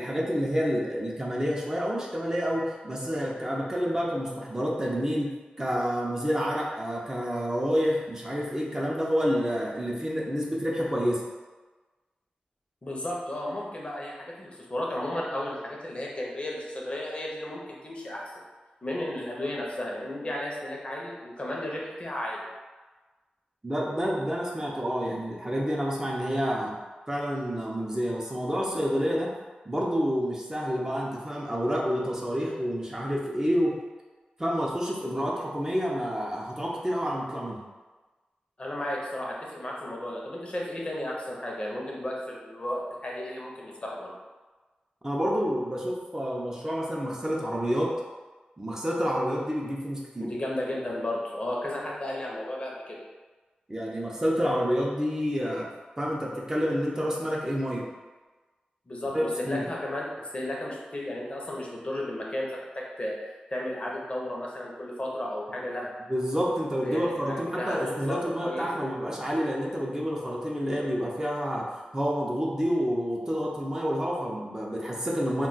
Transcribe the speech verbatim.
الحاجات اللي هي ال الكمالية شوية أو مش كمالية أوي، بس ك باتكلم بقى كمستحضرات تجميل، كمزيل عرق، آآ كروايح، مش عارف إيه، الكلام ده هو ال اللي فيه ن نسبة ربح كويسة. بالضبط آه، ممكن بقى هي حاجات الإكسسوارات عمومًا أو الحاجات اللي هي الجانبية اللي في الصيدلية هي دي اللي ممكن تمشي أحسن من الأدوية نفسها، لإن دي عليها استهلاك عالي وكمان الربح فيها عالي. ده ده ده أنا سمعته آه، يعني الحاجات دي أنا باسمع إن هي فعلًا مُجزية، بس موضوع الصيدلية ده برضه مش سهل بقى أنت فاهم، أوراق وتصاريح ومش عارف إيه و فاهم، وهتخش في إجراءات حكومية ما هتقعد كتير أوي على ما تطلع منها. أنا معاك الصراحة، أتّفق معاك في الموضوع ده. طب أنت شايف إيه تاني أحسن حاجة؟ يعني ممكن دلوقتي في الوقت الحالي إيه اللي ممكن يستخدم؟ أنا برضه باشوف مشروع مثلًا مغسلة عربيات، مغسلة العربيات دي بتجيب فلوس دي كتير. جامدة جدًا برضه، آه، كذا حد قال لي على الموضوع ده قبل كده. يعني مغسلة العربيات دي فاهم، أنت بتتكلم إن أنت رأس مالك إيه، مَيّة. بالضبط، هتغسل واستهلاكها كمان استهلاكها مش كتير، يعني أنت أصلًا مش بتضر بالمكان، فتحتاج ت تعمل إعادة دورة مثلًا كل فترة أو حاجة، لأ، بالضبط، أنت بتجيب آآ الخراطيم حتى فيها استهلاك نظام المَيّة بتاعها كويس. ما بيبقاش عالي، لإن أنت بتجيب الخراطيم اللي هي بيبقى فيها هوا مضغوط دي وتضغط المَيّة والهوا، فب بتحسسك إن المَيّة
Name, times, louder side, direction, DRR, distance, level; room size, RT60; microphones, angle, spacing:
voice 1, 0.0-11.2 23.6-26.7 27.1-29.3 29.7-33.7 34.4-37.6 45.0-47.9 48.6-50.3 53.7-55.7 56.0-57.9 59.1-59.7 66.1-71.7 71.9-75.5, equal, 20° right, -4 dB, 0.5 m, -28 dB
voice 2, 12.8-18.2 18.8-22.5 38.6-44.1 50.2-53.0 58.9-63.2 63.5-65.9 66.8-69.0, left 1 dB, 35° left, -3 dB, 0.6 m, -34 dB
2.2 x 2.2 x 3.8 m, 1.3 s
wide cardioid pair, 60°, 3 cm